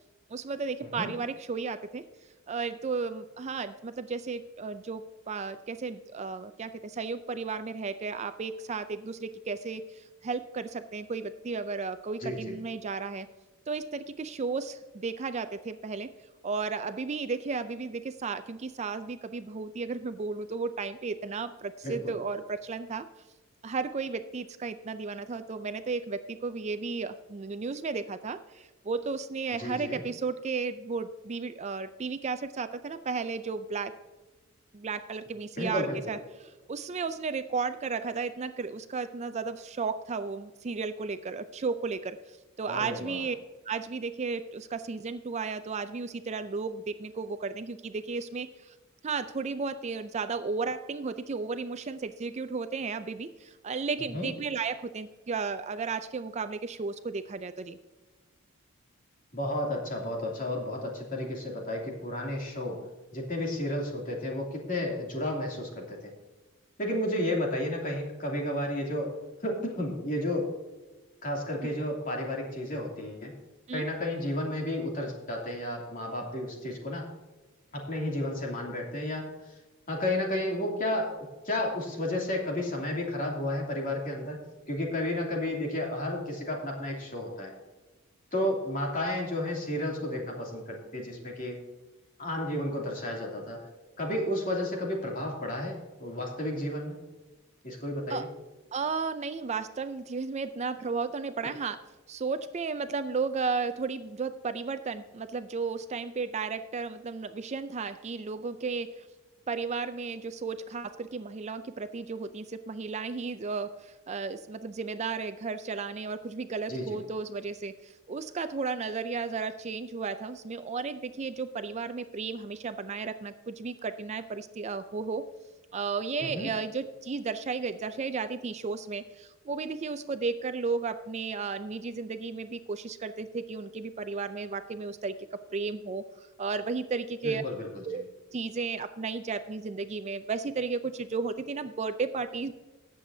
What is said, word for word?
उस वक़्त देखिए हुँ, हुँ। पारिवारिक शो ही आते थे। अ, तो हाँ, मतलब जैसे अ, जो पा कैसे अ, क्या कहते हैं संयुक्त परिवार में रह के आप एक साथ एक-दूसरे की कैसे हेल्प कर सकते हैं, कोई व्यक्ति अगर अ, कोई जी, जी। कठिन में जा रहा है, तो इस तरीके के शोज़ देखा जाते थे पहले। और अभी भी देखिए अभी भी देखिए सा क्योंकि सास भी कभी बहू थी अगर मैं बोलूँ तो वो टाइम पे इतना प्रचलित बिल्कुल। और प्रचलन था। हर कोई व्यक्ति इसका इतना दीवाना था, तो मैंने तो एक व्यक्ति को भी ये भी अ, न्यू न्यूज़ में देखा था। वो तो उसने जी, हर जी। एक एपिसोड के वो डीवी अ, टीवी कैसेट्स आता था ना पहले जो ब्लैक ब्लैक कलर के बिल्कुल, वीसीआर के बिल्कुल। साथ, उसमें उसने रिकॉर्ड कर रखा था, इतना क्र उसका इतना ज़्यादा शौक था वो सीरियल को लेकर, शो को लेकर। तो अरे आज भी वाह! आज भी देखिए उसका सीज़न टू आया, तो आज भी उसी तरह लोग देखने को वो करते हैं क्योंकि देखिए इसमें हाँ, थोड़ी बहुत ये ज़्यादा ओवर एक्टिंग होती थी, ओवर इमोशंस एग्ज़ीक्यूट होते हैं अभी भी अ, हुँ, लेकिन देखने हुँ। लायक होते हैं क्या अगर आज के मुकाबले के शोज़ को देखा जाए तो। जी। बहुत अच्छा, बहुत अच्छा और बहुत अच्छे तरीके से बताया कि पुराने शो जितने भी सीरियल्स होते थे, वो कितने जुड़ाव महसूस करते थे। लेकिन मुझे ये बताइए ना कहीं कभी-कभार ये जो ये जो खास करके जो पारिवारिक चीज़ें होती हैं, हुँ। कहीं न कहीं जीवन में भी उतर जाते हैं या माँ-बाप भी उस चीज़ को ना अपने ही जीवन से मान बैठते हैं या अ, कहीं न कहीं वो क्या क्या उस वज़ह से कभी समय भी खराब हुआ है परिवार के अंदर? क्योंकि कभी न कभी देखिए हर किसी का अपना-अपना एक शो होता है। तो माताएँ जो हैं सीरियल्स को देखना पसंद करती थी जिसमें कि आम जीवन को दर्शाया जाता था। कभी उस वज़ह से कभी प्रभाव पड़ा है वास्तविक जीवन में? इसको भी अ बताइए। अ, नहीं वास्तविक जीवन में इतना प्रभाव तो नहीं पड़ा है। हाँ, सोच पे मतलब लोग अ, थोड़ी बहुत परिवर्तन मतलब जो उस टाइम पे डायरेक्टर मतलब न विज़न था कि लोगों के परिवार में जो सोच ख़ास करके महिलाओं के प्रति जो होती है, सिर्फ़ महिलाएँ ही अ अ, इस मतलब ज़िम्मेदार है घर चलाने और कुछ भी गलत जी, जी। हो तो उस वज़ह से, उसका थोड़ा नज़रिया ज़रा चेंज हुआ था उसमें। और एक देखिए जो परिवार में प्रेम हमेशा बनाए रखना, कुछ भी कठिनाई परिस्थि अ, हो हो अ, ये हुँ, अ, हुँ। जो चीज़ दर्शाई गई दर्शाई जाती थी शोज़ में, वो भी देखिए उसको देखकर लोग अपने अ, निजी ज़िंदगी में भी कोशिश करते थे कि उनके भी परिवार में वाक़ई में उस तरीके का प्रेम हो और वही तरीके के बिल्कुल, बिल्कुल, जी। चीज़ें अपनाई जाए अपनी ज़िंदगी में। वैसी तरीके कुछ जो होती थी ना बर्थडे पार्टीज़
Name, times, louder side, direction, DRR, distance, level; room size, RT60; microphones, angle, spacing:
voice 1, 0.3-2.0 2.5-13.3 13.7-16.1 16.4-23.1 23.6-33.9 34.7-43.4 43.7-48.8 49.0-57.8 73.7-73.9 98.1-98.3 98.7-109.1 109.5-125.3 125.7-135.2 135.5-137.4 137.8-138.0 138.3-142.5, right 4 dB, 30° right, 11 dB, 0.4 m, -34 dB
voice 2, 0.8-1.1 12.2-12.6 21.8-22.2 29.6-30.0 35.6-36.1 42.7-43.2 54.1-54.3 59.3-62.8 63.1-66.1 66.8-69.1 69.4-70.5 71.2-73.3 73.7-77.1 77.7-79.3 79.9-84.4 84.7-87.5 88.3-91.6 92.2-93.7 94.0-97.0 97.6-98.3 116.7-117.0 126.2-126.5 137.2-137.7, left 1 dB, 40° left, -1 dB, 2.8 m, -32 dB
18.5 x 7.7 x 2.7 m, 1.2 s
head